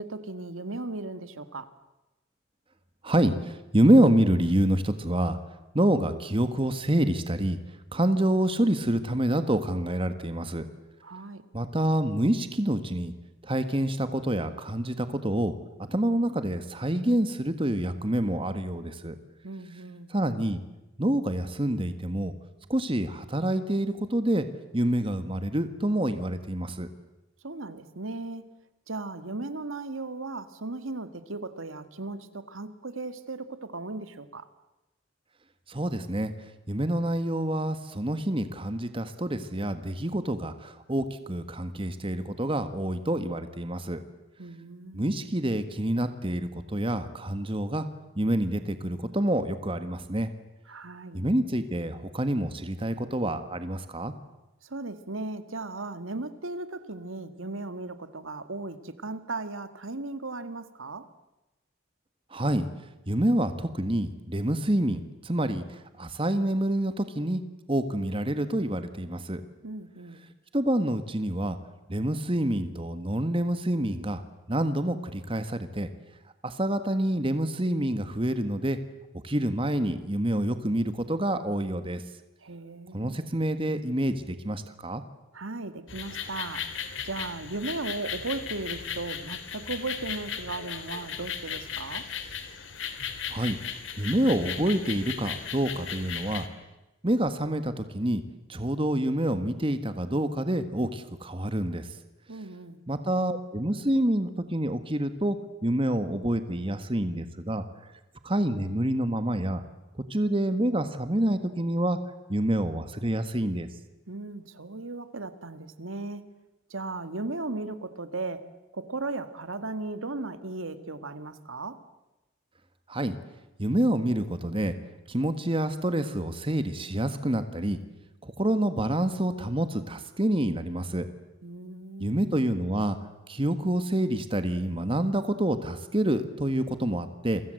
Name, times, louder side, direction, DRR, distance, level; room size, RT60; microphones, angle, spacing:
voice 1, 0.0-1.7 11.0-11.4 19.4-20.1 27.4-28.5 28.9-34.5 44.4-45.1 50.7-51.2 54.6-61.1 69.6-70.3 82.4-83.3 85.3-86.6 87.0-92.1 102.3-102.8 114.1-116.3 116.7-118.4 118.7-121.8 131.4-132.3, right 3 dB, 85° right, 11 dB, 1.9 m, -36 dB
voice 2, 3.0-5.4 5.7-7.6 7.9-10.6 11.5-13.1 13.4-15.5 15.9-19.2 20.1-20.6 21.0-22.3 22.7-24.4 24.7-26.9 35.7-36.3 36.7-44.0 44.9-47.9 48.1-50.3 51.1-54.1 62.3-62.7 63.1-67.4 67.7-69.4 70.5-71.6 71.9-74.2 74.5-75.9 76.4-78.8 79.2-82.0 82.9-85.0 93.3-93.6 94.0-96.5 97.0-98.2 98.5-101.9 102.9-105.4 105.6-107.6 108.2-109.6 110.1-112.0 112.3-113.7 122.9-123.1 123.6-124.7 125.1-127.8 128.2-131.1 132.0-133.0 133.3-137.4, right 1 dB, 25° right, 10 dB, 1.5 m, -27 dB
sound 1, 85.9-96.5, left 7 dB, 70° left, 3.1 m, -36 dB
29.5 x 24.0 x 7.8 m, 1.0 s
head